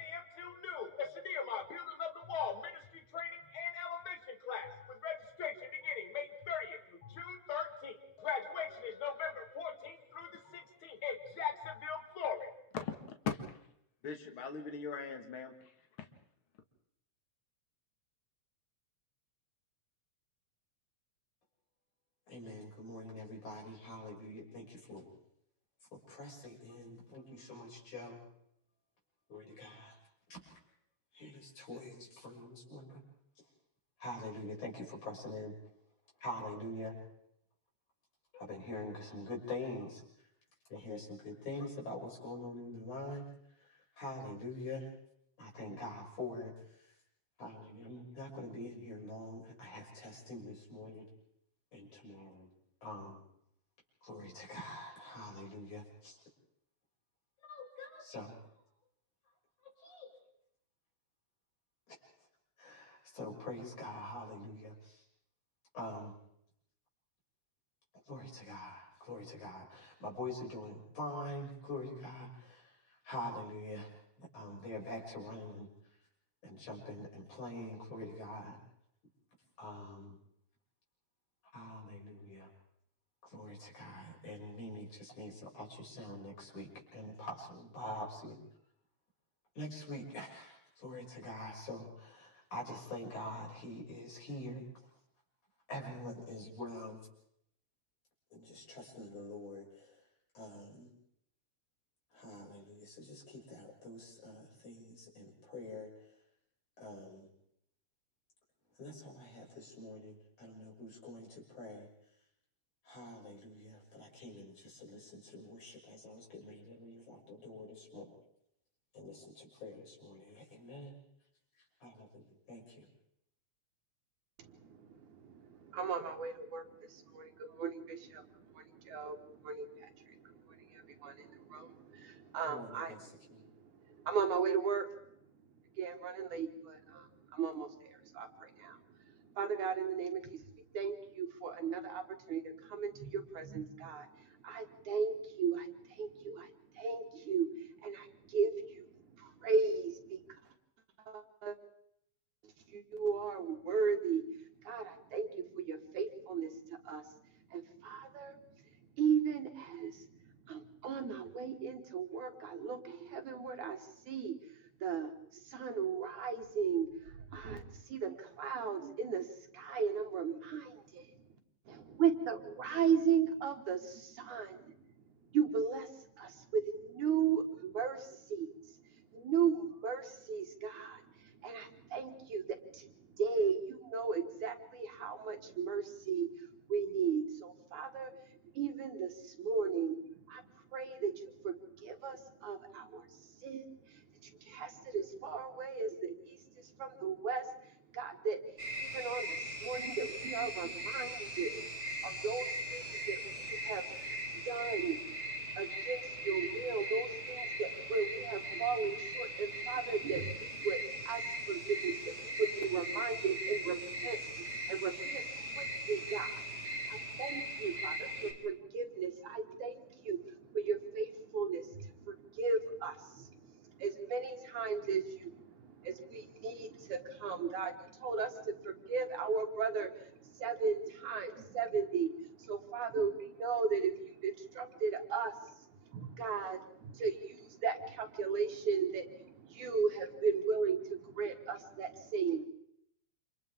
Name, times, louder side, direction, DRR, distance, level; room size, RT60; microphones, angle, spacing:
voice 1, 0.0-12.9 13.3-13.7 14.0-16.1, left 7 dB, 50° left, 5 dB, 2.4 m, -40 dB
voice 2, 22.3-25.1 25.9-28.2 29.3-30.0 30.3-30.6 31.1-33.0 33.4-33.5 34.0-35.5 36.2-37.0 38.3-40.3 40.7-44.9 45.4-47.0 47.4-51.1 51.7-52.5 52.8-53.2 54.0-56.2 57.4-58.3 59.6-60.2 61.9-62.3 62.6-65.1 65.7-66.2 68.0-76.0 76.4-78.6 79.6-80.2 81.5-82.5 83.2-88.4 89.6-94.9 95.7-97.0 98.3-100.1 100.3-100.9 102.1-106.2 106.8-107.3 108.7-111.9 112.8-118.1 118.9-121.0 121.5-122.9 132.4-133.5, left 1 dB, 80° left, -3 dB, 7.9 m, -46 dB
voice 3, 124.7-125.2 125.5-126.6 126.9-129.2 129.4-130.1 130.6-132.9 134.0-134.9 135.8-138.8 139.4-140.2 140.7-142.0 142.3-144.1 144.4-146.5 146.8-147.5 147.8-148.9 149.2-150.2 151.1-151.6 152.7-154.2 154.6-156.5 156.8-157.0 157.5-158.4 159.0-160.0 160.5-163.8 164.1-164.4 164.8-165.1 165.5-166.9 167.3-167.6 167.9-169.2 169.5-171.0 171.7-174.7 175.3-175.9 176.2-178.5 179.1-181.0 181.4-186.3 186.7-188.1 188.6-190.0 190.3-191.5 191.8-193.0 193.4-193.7 193.9-196.4 196.8-197.5 197.9-198.4 198.8-201.6 202.0-205.0 205.6-220.2 220.5-223.3 223.8-229.9 230.4-232.1 232.4-233.9 234.2-235.3 235.9-242.5, right 6 dB, 85° right, 5 dB, 3.1 m, -36 dB
sound 1, 198.6-218.3, right 1 dB, 15° right, 3.6 m, -40 dB
30.0 x 27.0 x 3.6 m, 0.72 s
omnidirectional pair, 3.3 m